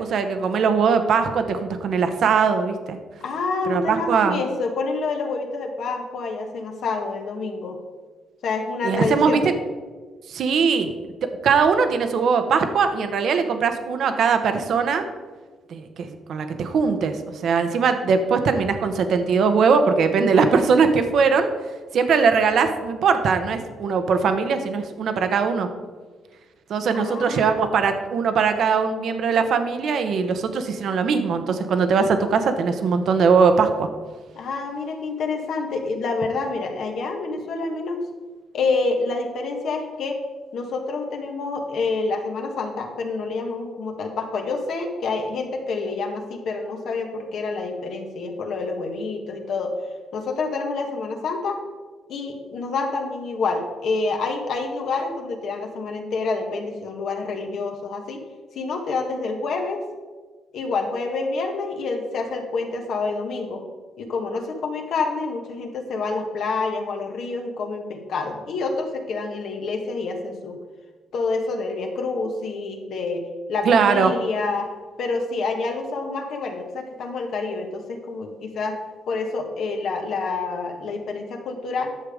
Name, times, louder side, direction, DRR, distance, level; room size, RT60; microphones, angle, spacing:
voice 1, 0.0-3.0 3.7-4.4 8.8-9.5 10.3-10.9 11.4-15.0 15.7-17.1 17.4-21.5 21.9-25.7 26.7-33.9 73.7-74.1, right 5 dB, 65° right, 8 dB, 1.0 m, -20 dB
voice 2, 3.2-7.8 8.4-9.5 26.9-27.6 34.3-38.0 38.5-40.2 40.5-49.8 50.1-51.6 52.1-58.2 58.5-59.8 60.5-63.6 64.0-70.6 71.1-74.7 75.0-78.7 79.1-81.9, left 3 dB, 70° left, 3 dB, 1.6 m, -27 dB
10.5 x 6.9 x 5.0 m, 1.4 s
cardioid pair, 90°, 0 cm